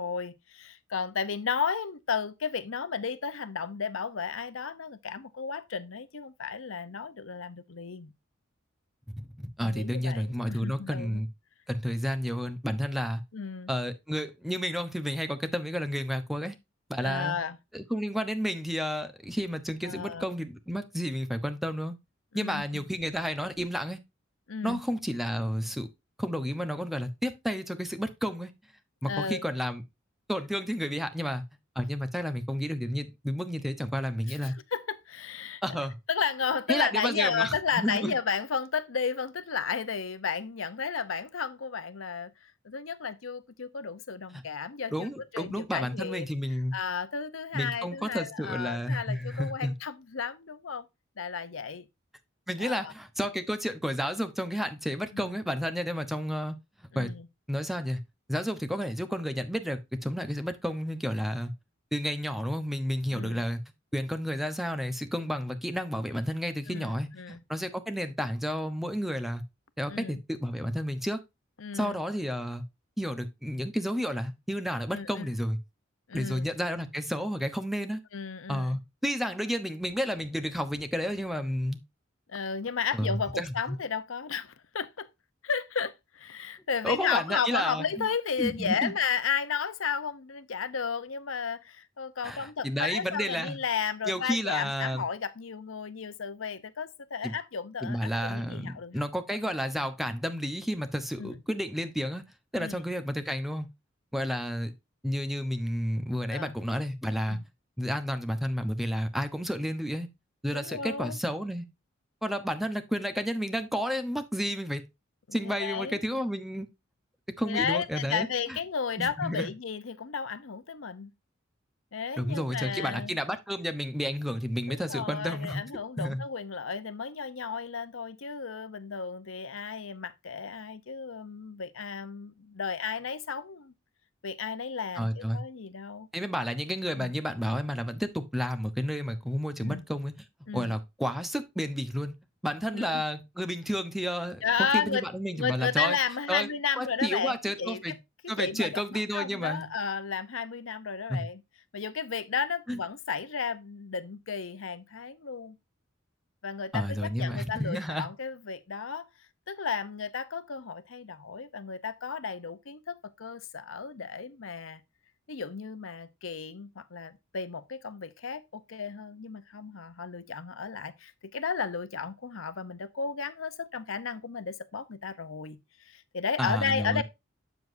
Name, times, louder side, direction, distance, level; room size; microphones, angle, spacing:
voice 1, 0.0-8.1 9.6-11.2 13.3-13.7 17.0-17.6 19.8-20.3 22.3-22.9 24.5-24.8 29.1-29.4 34.4-35.6 36.1-46.3 46.7-50.8 51.2-51.9 52.6-52.9 55.1-55.4 56.9-57.2 63.1-63.4 66.7-67.4 69.9-70.2 71.6-72.0 74.9-75.3 76.1-76.5 78.1-78.8 82.3-85.1 85.4-99.0 101.2-101.3 102.6-102.8 106.3-106.5 107.3-107.4 110.5-111.2 115.3-116.0 117.4-121.1 121.9-123.2 124.7-133.7 134.2-136.1 137.0-137.1 139.6-139.8 140.5-140.8 142.7-143.0 144.4-145.0 145.3-148.0 148.2-151.4 151.7-155.6 156.4-159.1 159.5-164.8 165.3-175.6 175.9-177.0, left 6 dB, 85° left, 0.7 m, -33 dB
voice 2, 9.4-11.3 11.7-13.2 13.7-16.5 16.9-17.4 17.7-21.9 22.3-24.0 24.6-25.9 26.2-28.5 29.0-29.8 30.3-31.4 31.8-34.5 35.6-36.0 36.7-38.2 44.9-46.7 47.5-49.7 52.5-56.6 56.9-57.1 57.5-58.0 58.3-61.5 61.9-63.6 63.9-69.4 69.8-71.2 71.7-72.6 73.0-75.6 76.1-78.0 78.5-81.8 82.9-83.8 86.8-87.8 88.4-89.0 92.2-93.6 94.1-95.0 97.2-97.3 97.8-102.2 102.5-103.7 104.1-104.7 105.0-107.4 107.8-110.1 110.4-111.7 112.2-114.9 115.3-116.7 117.4-118.6 119.0-119.5 122.2-125.6 126.0-126.2 135.0-135.4 136.1-140.1 140.5-142.1 142.4-144.4 144.7-146.0 146.3-146.5 146.8-148.0 148.3-149.7 151.1-151.2 152.7-152.8 156.7-158.1 176.4-177.0, equal, ahead, 0.8 m, -31 dB
8.0 x 7.2 x 2.6 m
head